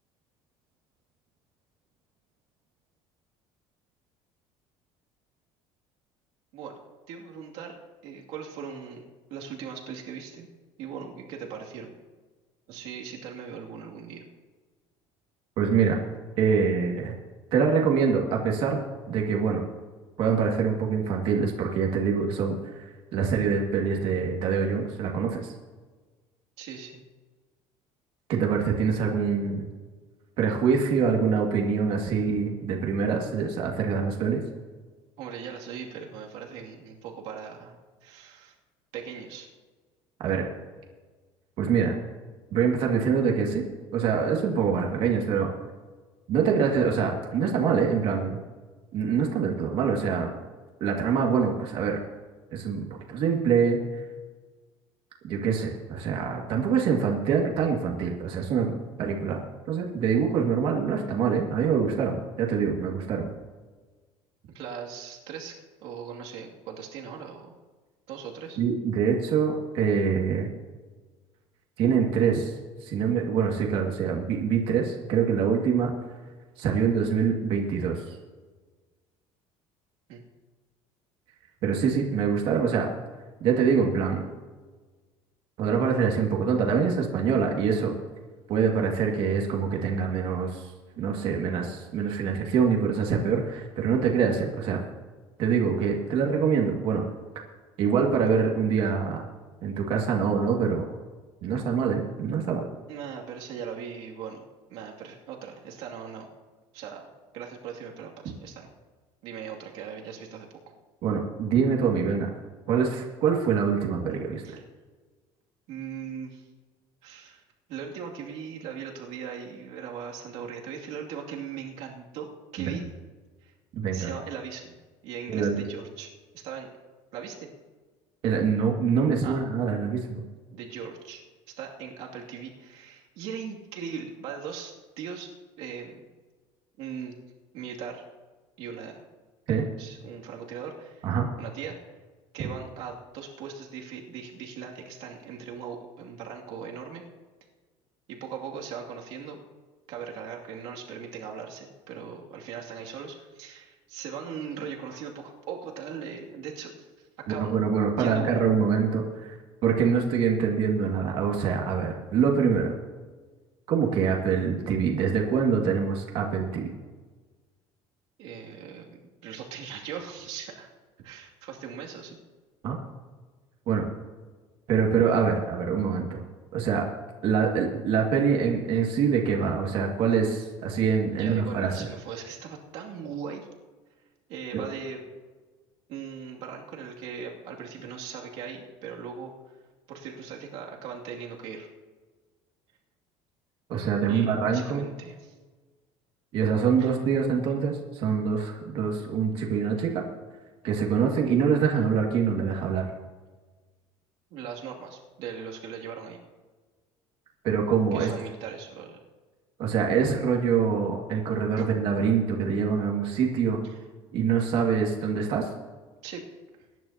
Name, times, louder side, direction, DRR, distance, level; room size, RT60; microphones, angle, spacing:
voice 1, 7.1-7.8 8.0-9.0 9.3-10.5 10.8-11.9 12.7-14.3 26.6-27.0 35.2-38.5 38.9-39.5 64.5-65.5 65.8-67.5 68.1-68.6 80.1-80.2 102.9-104.4 104.7-106.3 106.7-107.1 107.3-108.7 109.2-110.5 114.4-114.6 115.7-116.4 117.0-117.4 117.7-122.8 123.4-123.5 123.9-124.8 125.0-126.1 126.3-126.7 127.1-127.5 129.2-129.4 130.5-131.2 131.6-135.3 135.6-136.0 136.8-137.1 137.5-138.0 138.6-139.0 139.8-141.1 141.4-141.8 142.3-147.0 148.1-149.4 149.9-156.9 157.3-157.5 157.9-158.4 168.2-170.7 171.0-172.2 181.1-183.5 184.3-185.0 185.9-189.6 189.9-191.7 194.1-195.3 196.8-196.9 204.3-206.2 207.9-209.0 211.6-211.7 213.7-213.8 216.0-216.2, right 7 dB, 75° right, -1 dB, 2.5 m, -39 dB
voice 2, 15.6-16.0 16.4-17.1 17.5-19.6 20.2-25.5 28.3-29.7 30.4-34.4 40.2-40.4 41.6-41.9 42.5-43.7 43.9-45.5 46.3-48.4 48.9-50.3 50.8-52.0 52.5-53.8 55.2-63.3 68.6-70.5 71.8-72.5 72.8-75.9 76.6-78.2 81.6-82.9 83.4-84.2 85.6-87.9 88.5-90.7 91.0-94.8 95.4-97.0 97.8-99.2 99.6-100.9 101.4-102.6 111.0-112.4 112.7-114.4 122.6-122.8 123.8-124.1 125.3-125.6 128.2-130.2 139.5-139.7 141.0-141.3 157.4-159.4 159.6-162.7 163.7-166.7 172.6-172.8 173.7-173.9 174.7-176.2 176.5-176.8 177.2-181.7 193.7-194.9 196.3-200.0 200.6-202.9 207.4-208.1 209.6-213.6 214.1-215.5, right 6 dB, 60° right, 0 dB, 2.1 m, -25 dB
22.5 x 10.5 x 2.9 m, 1.3 s
cardioid pair, 150°, 11 cm